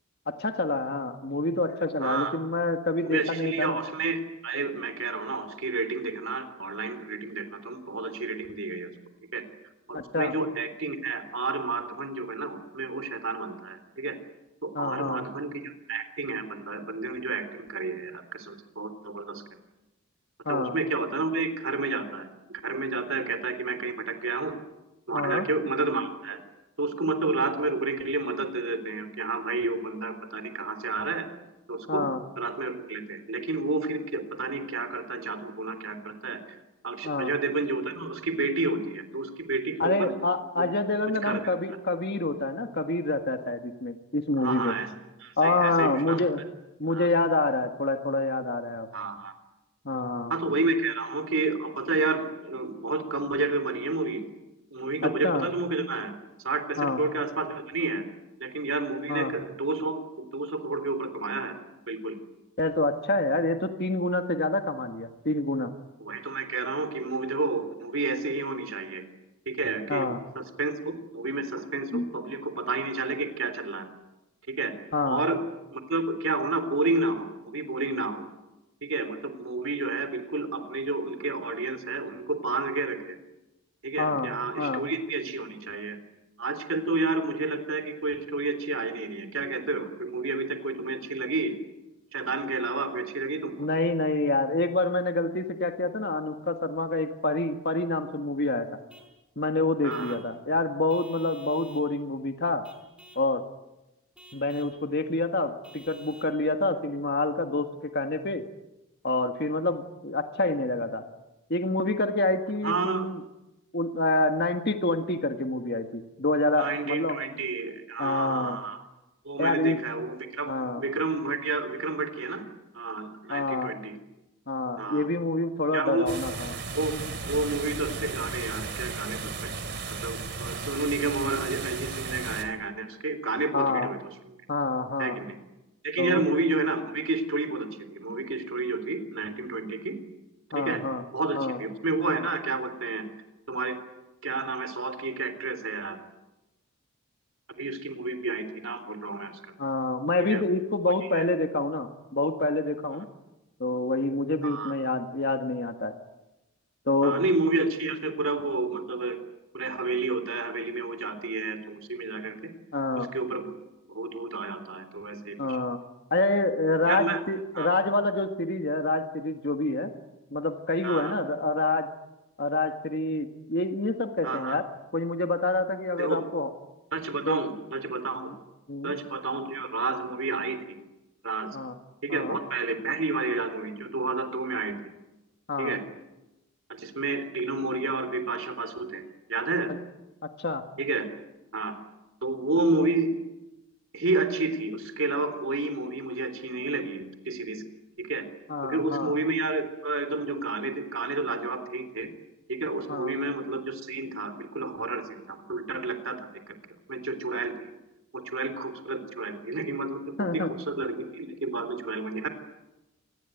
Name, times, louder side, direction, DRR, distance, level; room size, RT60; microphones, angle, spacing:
voice 1, 0.4-3.8 9.9-10.3 14.8-15.2 20.5-20.8 25.1-25.5 31.9-32.2 37.0-37.3 39.8-44.8 45.4-46.4 46.8-48.9 49.9-50.3 55.0-55.5 56.8-57.0 59.1-59.3 62.6-65.7 69.9-70.2 71.9-72.0 74.9-75.2 84.0-84.3 84.6-84.8 93.6-98.7 99.4-102.6 103.2-103.4 104.3-108.4 109.0-111.0 111.5-113.2 113.7-117.2 118.0-118.6 119.4-119.8 120.5-120.8 123.3-123.7 124.5-126.6 133.5-133.9 134.5-135.2 136.0-136.2 140.5-141.0 141.4-141.6 149.6-153.1 153.6-155.9 156.9-157.2 162.7-163.1 165.4-165.8 166.1-169.9 170.3-171.9 172.4-174.7 174.9-176.5 177.3-177.4 178.2-178.3 178.7-178.9 181.5-181.7 182.1-182.4 185.5-185.7 190.4-190.6 198.5-199.1 202.9-203.1 210.2-210.5, left 2 dB, 50° left, 6 dB, 1.8 m, -27 dB
voice 2, 2.0-2.4 3.0-8.9 9.3-9.4 9.9-14.2 14.6-15.6 15.9-19.4 20.5-24.6 25.1-26.4 26.8-31.3 31.7-32.1 32.4-36.4 36.8-40.2 41.2-41.4 44.4-44.9 45.2-46.2 46.9-47.1 48.9-49.3 50.3-54.2 54.7-56.1 56.4-58.0 58.4-61.5 61.9-62.2 66.0-69.0 69.5-73.9 74.5-74.7 75.0-75.4 75.7-78.2 78.8-83.2 83.8-86.0 86.4-91.6 92.1-93.7 99.8-100.2 112.6-113.1 116.5-118.8 119.3-122.4 122.7-124.0 124.8-125.1 125.7-126.1 126.7-126.9 127.3-129.5 130.0-134.4 135.0-135.4 135.8-140.0 140.5-140.8 141.1-143.0 143.5-143.8 144.2-146.0 147.6-149.4 150.2-150.4 151.1-151.2 154.4-154.7 157.0-159.2 159.5-162.4 163.0-163.5 163.9-165.6 166.8-167.2 167.5-167.7 170.8-171.2 174.2-174.6 176.0-176.2 176.9-178.3 178.8-180.8 181.2-181.6 182.0-184.9 185.6-185.8 186.7-189.0 189.3-189.7 190.8-191.1 191.5-191.7 192.2-193.1 193.9-197.6 198.0-198.2 198.6-202.1 202.5-206.2 206.5-206.6 206.9-207.7 208.1-212.3, right 3 dB, 75° right, 9 dB, 3.8 m, -30 dB
Vehicle horn car horn honking / Truck, 98.9-99.2 99.9-100.3 100.9-101.9 102.6-103.3 104.2-104.8 105.6-106.4, equal, 5° right, 4.7 m, -52 dB
sound 1, 126.1-132.4, right 4 dB, 55° right, 3.4 m, -35 dB
28.0 x 21.0 x 9.3 m, 0.98 s
head